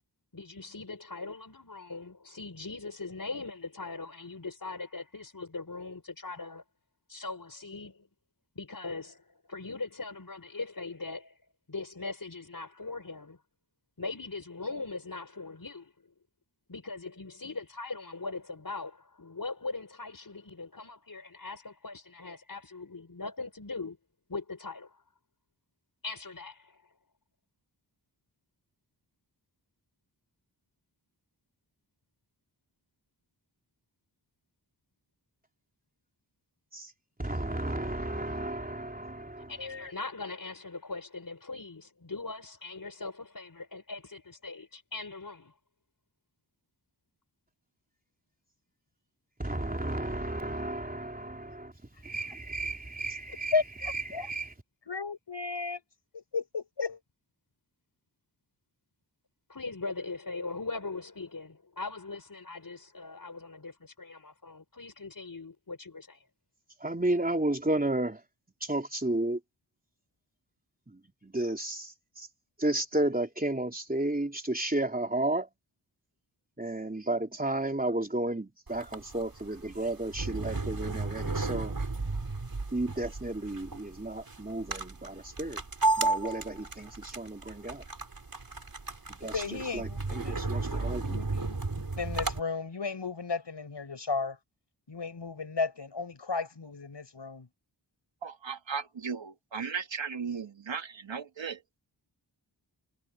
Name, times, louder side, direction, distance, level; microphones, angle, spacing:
voice 1, 0.3-6.6 7.1-8.1 8.6-11.4 11.7-13.4 14.0-16.1 16.7-24.0 24.3-25.0 26.0-26.8 39.5-45.5 59.5-66.2, left 3 dB, 50° left, 5.8 m, -40 dB
voice 2, 37.2-39.5 49.4-51.7 52.0-53.5 53.8-54.5 66.8-68.2 68.6-69.4 70.9-72.3 72.6-75.5 76.6-81.7 82.7-85.6 86.0-87.8 89.1-91.2, right 1 dB, 20° right, 3.5 m, -33 dB
voice 3, 39.6-39.9 53.5-54.3 54.9-55.8 56.1-57.0 89.2-90.3 90.6-91.6 92.0-94.4 94.9-97.5, left 4 dB, 70° left, 7.6 m, -34 dB
sound 1, 78.7-92.4, right 3 dB, 50° right, 6.1 m, -34 dB
voice 4, 98.2-101.6, right 6 dB, 90° right, 1.8 m, -36 dB
wide cardioid pair, 80°, 44 cm